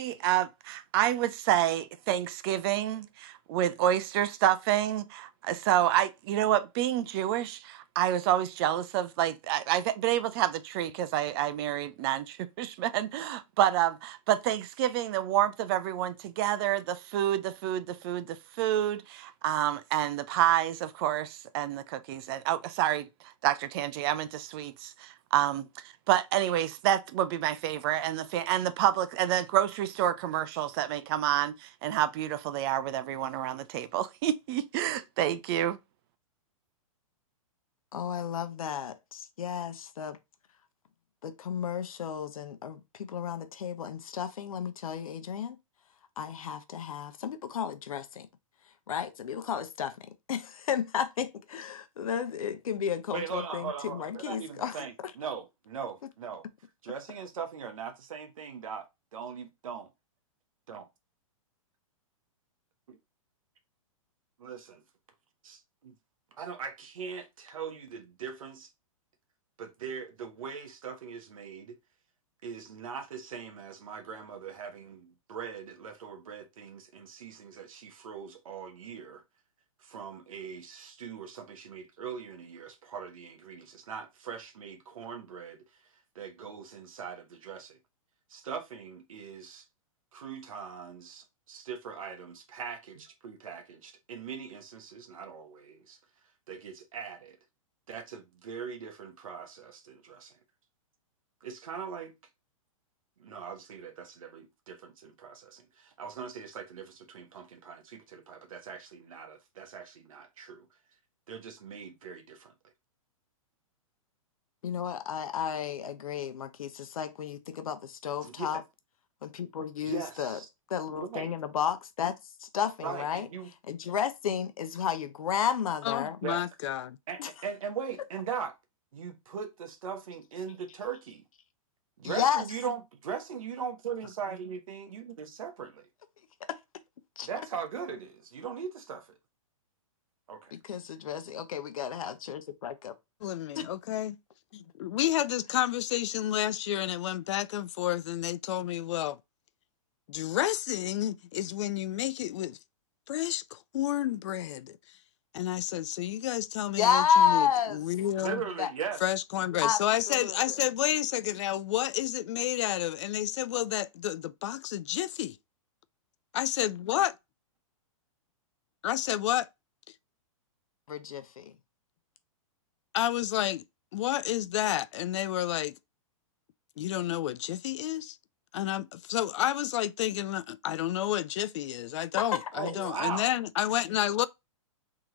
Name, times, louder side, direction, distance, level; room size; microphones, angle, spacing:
voice 1, 0.0-23.1 23.4-35.8, right 12 dB, 45° right, 0.5 m, -28 dB
voice 2, 37.9-40.2 41.2-45.6 46.2-48.3 48.9-54.8 114.6-118.6 119.2-120.4 120.7-122.1 122.4-123.3 123.7-126.2 127.2-127.3 132.0-132.5 136.5-136.6 137.2-137.3 140.5-142.9 143.5-143.7 144.6-144.7 156.8-157.8 158.6-158.7 159.6-159.8 160.1-160.6 170.9-171.5 182.3-182.5, left 8 dB, 80° left, 0.8 m, -32 dB
voice 3, 53.1-56.5 56.8-58.8 59.1-59.9 60.7-60.9 62.9-63.0 64.4-64.8 65.4-65.9 66.3-68.7 69.6-71.8 72.4-79.2 79.8-85.6 86.1-87.8 88.3-89.6 90.1-96.0 96.5-97.4 97.9-100.4 101.4-102.1 103.2-110.7 111.3-112.5 118.2-118.6 119.8-120.5 121.0-121.3 122.8-123.5 126.2-126.4 127.1-128.5 128.9-131.3 132.0-135.9 137.2-139.2 140.3-140.6 158.2-159.0 182.5-183.3, right 7 dB, 75° right, 1.1 m, -40 dB
voice 4, 125.8-127.0 143.2-144.2 144.5-149.2 150.1-152.6 153.1-154.8 155.3-157.5 157.7-158.4 159.0-165.4 166.3-167.1 168.8-169.5 172.9-173.6 173.9-175.7 176.8-178.2 178.5-184.3, left 13 dB, 60° left, 0.4 m, -30 dB
3.7 x 3.0 x 3.8 m
hypercardioid pair, 130°, 18 cm